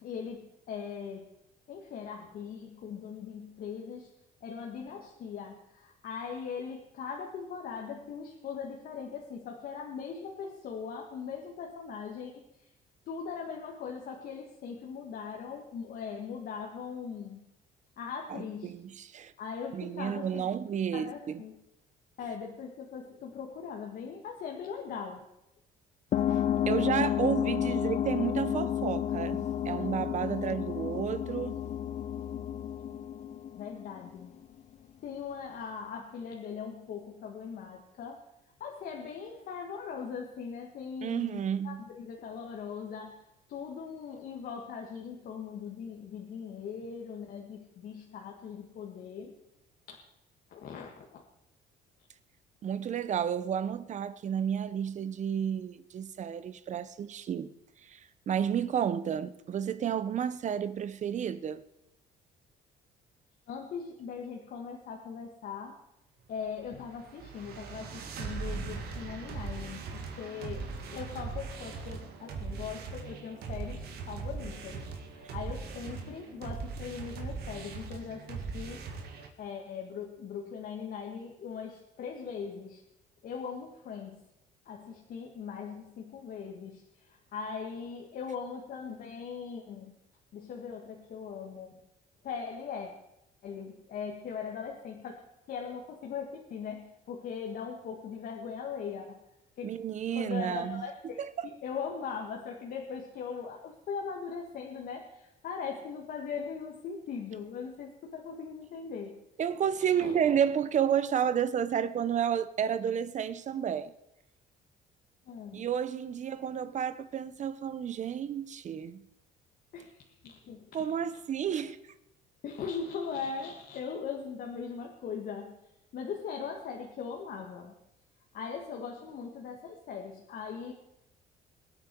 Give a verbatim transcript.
Ele, é, enfim, era rico, dono de empresas, era uma dinastia. Aí ele, cada temporada tinha uma esposa diferente, assim, só que era a mesma pessoa, o mesmo personagem, tudo era a mesma coisa, só que eles sempre mudaram, é, mudavam a atriz. Aí eu ficava Menino, eu não vi esse. assim. É, depois, depois tu procurava, bem, assim, é bem legal. Eu já ouvi dizer que tem muita fofoca. É um babado atrás do outro. Verdade. Tem uma, a, a filha dele é um pouco problemática. Assim, é bem fervorosa, assim, né? Tem muita Uhum. briga calorosa, tudo em volta gira em torno do, di- de dinheiro, né? De, de status, de poder. Muito legal. Eu vou anotar aqui na minha lista de, de séries para assistir. Mas me conta, você tem alguma série preferida? Antes da gente começar a conversar, é, eu tava assistindo, eu tava assistindo Brooklyn Nine-Nine, porque eu sou uma pessoa que, assim, gosto, eu tenho séries favoritas. Aí eu sempre vou assistir as mesmas séries, então eu já assisti é, Bru- Brooklyn Nine-Nine umas três vezes. Eu amo Friends, assisti mais de cinco vezes. Aí eu amo também, deixa eu ver outra que eu amo. P L L, é, que eu era adolescente, só que ela eu não consigo repetir, né? Porque dá um pouco de vergonha alheia. Porque quando eu Menina, era adolescente, eu amava, só que depois que eu fui amadurecendo, né? Parece que não fazia nenhum sentido. Eu não sei se tu tá conseguindo entender. eu consigo entender porque eu gostava dessa série quando eu era adolescente também. E Hum. hoje em dia, quando eu paro pra pensar, eu falo, gente, como assim? Não é? Eu, eu sinto a mesma coisa. Mas assim, era uma série que eu amava. Aí assim, eu gosto muito dessas séries. Aí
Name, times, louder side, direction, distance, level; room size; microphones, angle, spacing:
voice 1, 0.0-1.3 1.7-4.1 4.4-12.5 13.1-17.5 18.0-18.7 19.4-20.5 20.9-21.6 22.2-25.3 33.5-34.4 35.0-38.2 38.6-41.4 41.6-43.2 43.5-49.3 49.9-50.0 50.5-51.2 63.5-65.8 66.3-74.9 75.1-78.8 79.4-82.8 83.2-84.2 84.7-86.8 87.1-90.0 90.3-91.7 92.2-92.9 93.4-95.2 95.5-99.2 99.6-99.7 100.1-109.2 110.0-110.3 115.3-115.6 119.7-120.0 120.2-120.6 122.4-125.6 125.9-127.7 128.3-130.7, left 6 dB, 60° left, 1.8 m, -40 dB
voice 2, 18.3-19.3 19.7-21.4 26.7-31.6 41.0-41.8 52.6-57.5 57.8-61.6 99.6-100.8 101.2-101.5 109.4-113.9 115.5-119.0 120.7-121.8, right 8 dB, 45° right, 0.9 m, -31 dB
sound 1, 26.1-34.2, left 10 dB, 45° left, 0.5 m, -31 dB
sound 2, 66.6-79.3, right 4 dB, 70° right, 2.2 m, -40 dB
22.5 x 8.7 x 4.6 m
cardioid pair, 110°, 17 cm